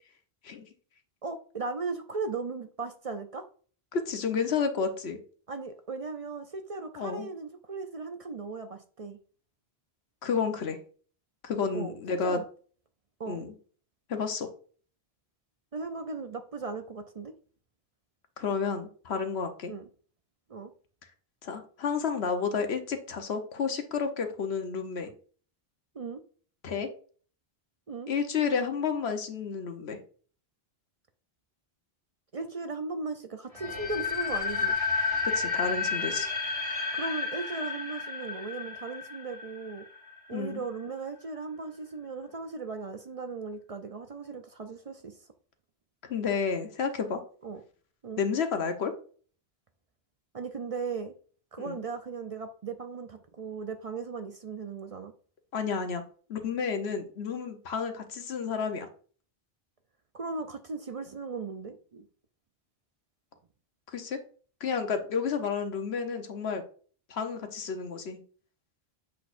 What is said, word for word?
어? 라면에 초콜릿 넣으면 맛있지 않을까? 그치, 좀 괜찮을 것 같지? 아니, 왜냐면 실제로 어, 카레에는 초콜릿을 한 칸 넣어야 맛있대. 그건 그래. 어, 그건 내가, 실제로, 어. 응, 해봤어. 내 생각에는 나쁘지 않을 것 같은데? 그러면 다른 거 할게. 응, 어. 자, 항상 나보다 일찍 자서 코 시끄럽게 고는 룸메. 응, 대 응. 일주일에 한 번만 씻는 룸메. 일주일에 한 번만씩, 그러니까 같은 침대를 쓰는 거 아니지? 그치, 다른 침대지. 그러면 일주일에 한 번 씻는 거. 왜냐면 다른 침대고, 오히려 음, 룸메가 일주일에 한 번 씻으면 화장실을 많이 안 쓴다는 거니까 내가 화장실을 더 자주 쓸 수 있어. 근데 생각해봐. 어, 응. 냄새가 날걸? 아니, 근데 그거는 응. 내가 그냥 내가 내 방문 닫고 내 방에서만 있으면 되는 거잖아. 아니야, 아니야. 룸메는 룸, 방을 같이 쓰는 사람이야. 그러면 같은 집을 쓰는 건 뭔데? 글쎄? 그냥, 그니까 여기서 말하는 룸메는 정말 방을 같이 쓰는 거지.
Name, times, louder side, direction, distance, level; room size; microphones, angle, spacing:
voice 1, 1.2-3.4 5.5-9.2 11.7-12.0 12.2-12.4 13.2-13.5 15.7-17.3 19.7-19.8 20.5-20.7 25.0-25.1 25.9-26.2 27.9-28.1 32.3-34.8 36.9-39.8 40.3-45.2 47.4-47.6 48.0-48.2 50.3-51.1 51.5-55.1 60.1-62.1, right 4 dB, 45° right, 0.5 m, -37 dB
voice 2, 3.9-5.2 7.0-7.3 10.2-10.8 11.4-12.4 13.3-13.5 14.1-14.5 18.4-19.7 21.4-25.1 26.6-26.9 28.1-30.0 35.2-36.3 40.3-40.6 46.1-47.2 48.2-48.9 51.6-51.8 55.5-56.0 56.3-58.9 63.9-64.2 64.6-66.6 67.1-68.2, left 6 dB, 90° left, 1.2 m, -31 dB
sound 1, 33.5-40.4, left 5 dB, 35° left, 1.8 m, -31 dB
7.5 x 6.1 x 2.5 m
omnidirectional pair, 1.0 m